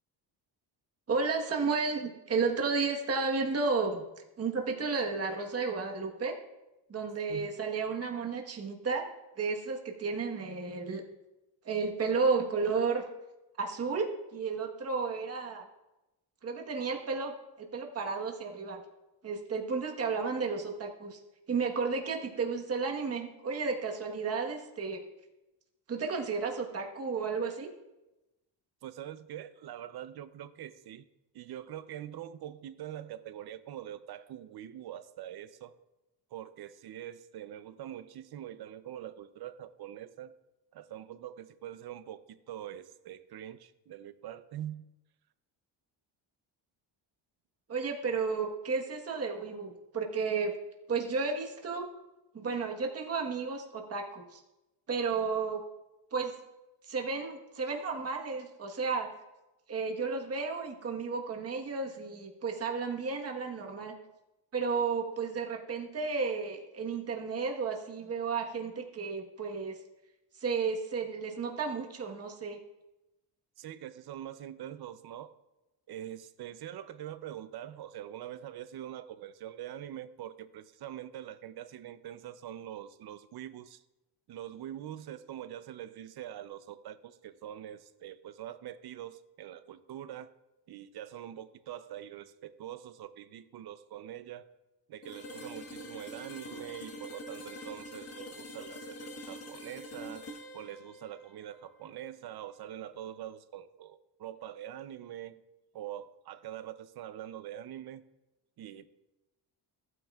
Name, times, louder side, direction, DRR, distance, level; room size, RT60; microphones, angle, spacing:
voice 1, 1.1-4.0 4.4-6.3 6.9-9.0 9.4-11.0 11.6-13.0 13.6-15.6 16.4-18.8 19.2-21.2 21.5-25.0 25.9-27.7 47.7-50.5 50.9-51.9 52.3-54.4 54.9-55.6 56.1-56.3 56.9-59.1 59.7-63.9 64.5-69.8 70.4-72.6, right 4 dB, 30° right, 2 dB, 1.3 m, -32 dB
voice 2, 28.8-31.1 31.3-35.7 36.3-40.3 40.7-44.9 73.6-75.3 75.9-83.8 84.3-90.3 90.7-94.5 94.9-100.3 100.5-105.4 105.7-108.0 108.6-108.9, right 11 dB, 55° right, 13 dB, 0.6 m, -44 dB
sound 1, 95.0-102.9, equal, 30° left, 1.3 m, -46 dB
14.5 x 9.2 x 2.4 m, 0.99 s
cardioid pair, 125°, 46 cm